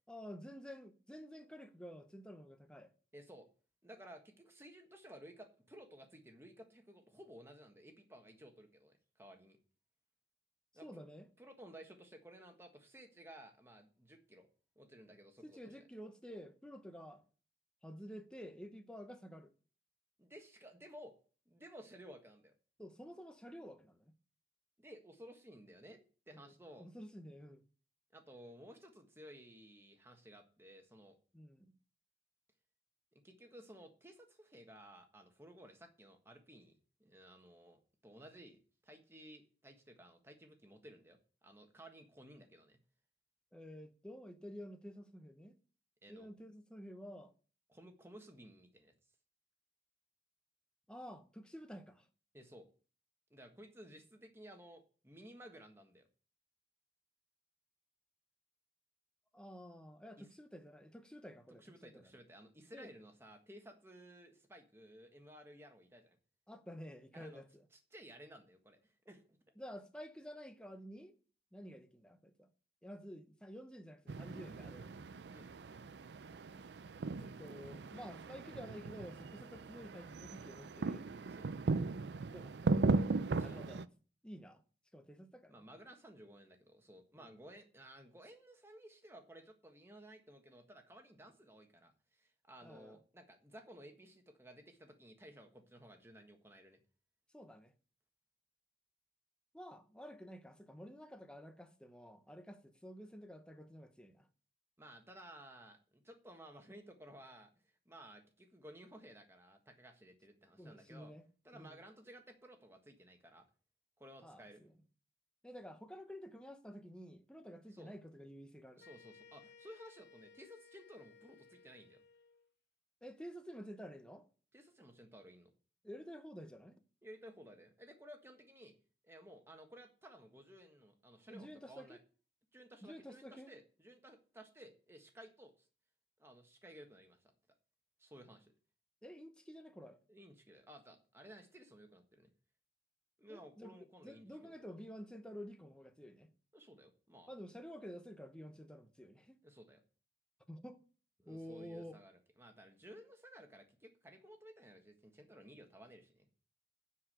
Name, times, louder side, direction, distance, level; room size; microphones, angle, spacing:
voice 1, 0.1-2.9 10.8-11.3 15.4-17.2 17.8-19.5 22.8-24.1 26.3-27.6 31.3-31.7 43.5-45.6 46.1-47.3 50.9-52.1 59.3-62.2 62.7-62.9 66.5-67.7 69.6-71.1 71.5-72.5 72.8-74.9 77.2-81.1 82.3-83.0 83.4-83.8 84.2-84.6 84.9-85.6 87.1-87.3 92.6-93.0 97.3-97.7 99.5-104.3 110.6-111.3 111.5-111.8 114.2-114.7 115.4-118.9 123.0-124.3 125.8-126.8 131.3-132.0 132.8-133.5 139.0-140.0 143.3-143.7 144.0-146.3 147.3-149.4 150.5-150.8 151.3-151.9, equal, 5° left, 0.9 m, -51 dB
voice 2, 3.1-3.5 3.8-9.6 10.7-11.0 11.4-14.5 14.7-15.6 20.2-21.1 21.5-22.5 24.8-26.0 26.3-26.9 28.1-31.1 33.2-36.7 37.0-42.8 46.0-46.3 47.7-48.9 52.3-52.7 53.3-56.0 60.2-60.3 61.6-66.2 67.1-67.4 67.9-68.8 69.0-69.4 75.3-75.5 81.3-81.5 83.4-83.6 85.5-96.8 104.8-107.5 107.8-111.1 111.4-113.4 114.0-114.6 117.7-117.9 118.8-122.0 124.5-125.5 127.0-128.7 129.0-132.0 132.5-135.5 136.2-137.3 138.0-138.5 140.1-142.3 143.2-144.5 146.5-147.3 149.4-149.8 151.2-156.3, equal, 15° right, 1.4 m, -56 dB
sound 1, 74.1-83.8, right 3 dB, 80° right, 0.5 m, -38 dB
sound 2, 118.8-122.5, left 5 dB, 70° left, 1.5 m, -61 dB
9.7 x 4.8 x 7.9 m
head